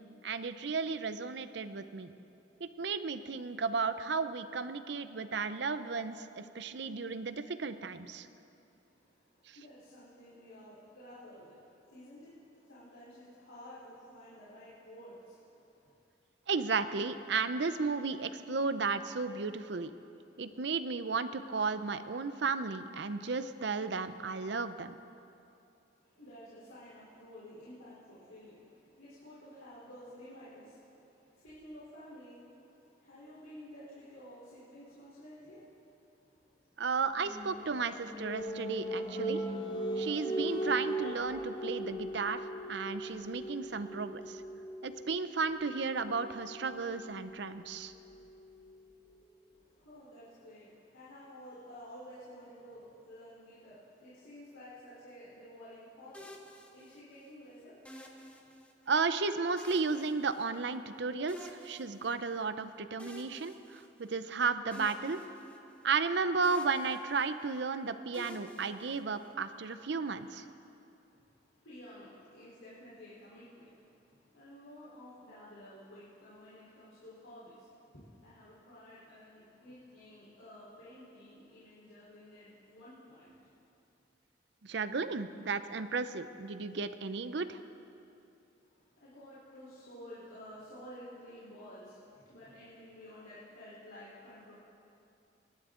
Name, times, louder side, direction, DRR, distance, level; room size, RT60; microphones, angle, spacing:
voice 1, 0.2-2.1 2.8-8.3 9.5-9.6 16.5-19.9 20.4-24.9 36.8-39.5 40.0-42.4 42.7-44.4 44.8-47.9 58.9-65.2 65.8-70.5 84.6-87.6, right 4 dB, 60° right, 12 dB, 0.6 m, -34 dB
voice 2, 8.8-16.0 26.0-36.8 49.5-58.5 71.0-83.7 88.6-94.5, equal, 85° left, -10 dB, 3.8 m, -52 dB
sound 1, 37.3-48.8, right 1 dB, 20° left, 1.2 m, -39 dB
sound 2, 56.1-57.3 57.9-59.0 59.6-60.9 61.3-62.5 63.0-64.4 64.7-66.1 66.4-67.6 68.1-69.5, equal, 5° left, 0.9 m, -51 dB
26.5 x 11.5 x 3.8 m, 2.7 s
head